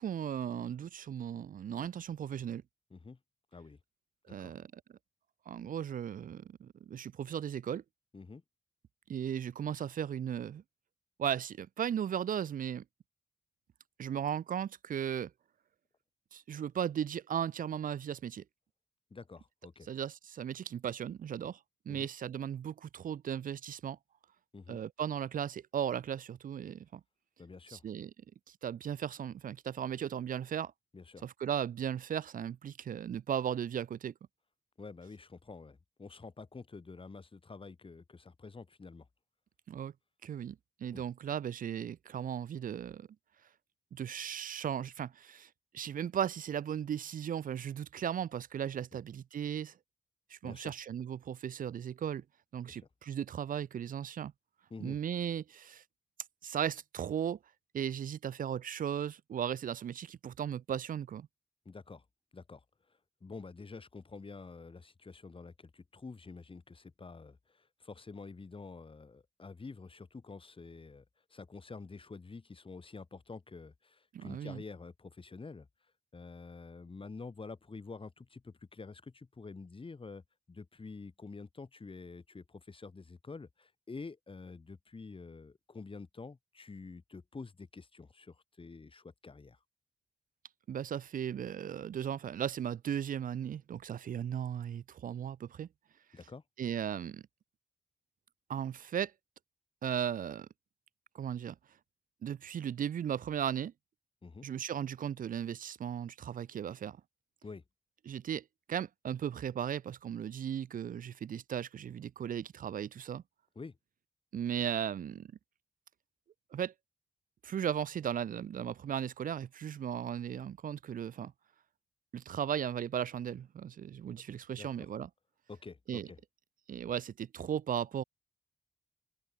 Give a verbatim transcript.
Bon, un doute sur mon orientation professionnelle. Mmh mh. Ah oui, d'accord. Heu, en gros, je je suis professeur des écoles Mmh mh. et je commence à faire une, heu, ouais, si pas une overdose, mais je me rends compte que je veux pas dédier entièrement ma vie à ce métier. D'accord, OK. C'est-à-dire, c'est un métier qui me passionne, j'adore, mais Mmh. ça demande beaucoup trop d'investissement, Mmh mh. heu, pendant la classe et hors la classe surtout et enfin, Bah, bien sûr, c'est quitte à bien faire son enfin, quitte à faire un métier, autant bien le faire. bien sûr. Sauf que là, bien le faire, ça implique, heu, ne pas avoir de vie à côté, quoi. Ouais, bah, oui, je comprends, ouais. On se rend pas compte de la masse de travail que que ça représente finalement. Oh que oui et Mmh. donc là, beh, j'ai clairement envie de de change enfin, je sais même pas si c'est la bonne décision, enfin, je doute clairement parce que là, j'ai la Mmh. stabilité, c je bon, Bien sûr. certes, je suis un nouveau professeur des écoles, donc Bien j'ai sûr. plus de travail que les anciens, Mmh mh. mais ça reste trop et j'hésite à faire autre chose ou à rester dans ce métier qui pourtant me passionne, quoi. D'accord, d'accord. Bon, bah, déjà, je comprends bien, heu, la situation dans laquelle tu te trouves. J'imagine que c'est pas, heu, forcément évident, heu, à vivre, surtout quand c'est, heu, ça concerne des choix de vie qui sont aussi importants que Ah qu'une oui. carrière, heu, professionnelle. Heu, maintenant, voilà, pour y voir un tout petit peu plus clair, est-ce que tu pourrais me dire, heu, depuis combien de temps tu es tu es professeur des écoles et heu, depuis, heu, combien de temps tu te poses des questions sur tes choix de carrière? Bah, ça fait, beh, heu, deux ans, enfin là, c'est ma deuxième année, donc ça fait un an et trois mois à peu près D'accord? et hem, en fait, heu, comment dire? Depuis le début de ma première année, Mmh. je me suis rendu compte de l'investissement, du travail qu'il y avait à faire. Oui. J'étais quand même un peu préparé parce qu'on me le dit, que j'ai fait des stages, que j'ai vu des collègues qui travaillent et tout ça. Oui. Mais, hem, en fait, plus j'avançais dans la dans ma première année scolaire et plus je me rendais en compte que le enfin, le travail en valait pas la chandelle. Enfin, c'est j'ai D modifié l'expression, mais d'accord. voilà OK, et OK. et ouais, c'était trop par rapport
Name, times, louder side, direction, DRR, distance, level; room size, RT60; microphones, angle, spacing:
voice 1, 0.0-2.6 4.3-4.8 5.5-7.8 9.1-10.6 11.2-12.8 14.0-15.3 16.3-18.4 19.8-21.6 21.9-24.0 24.7-27.0 27.7-28.1 28.5-30.7 31.2-34.1 39.7-39.9 40.2-40.6 40.8-43.1 43.9-49.7 50.3-52.2 52.5-54.3 54.8-55.8 56.4-57.4 57.7-61.3 74.1-74.6 90.7-95.7 96.6-97.2 98.5-99.1 99.8-100.5 101.1-101.6 102.2-103.7 104.4-107.0 108.1-113.2 114.3-115.3 116.5-116.7 117.4-121.3 122.1-125.1 125.9-126.1 126.7-128.0, right 9 dB, 80° right, 0.6 m, -36 dB
voice 2, 19.1-19.9 21.9-22.1 24.5-24.8 27.4-27.8 30.9-31.2 34.8-39.1 40.9-41.0 50.4-50.7 52.7-52.8 54.7-55.0 61.7-62.0 62.3-62.6 63.2-71.0 71.3-75.7 76.1-80.2 80.5-89.6 96.1-96.4 104.2-104.5 107.4-107.6 113.6-113.8 124.5-124.9 125.5-126.2, left 4 dB, 40° left, 2.0 m, -48 dB
open air
cardioid pair, 75°, 14 cm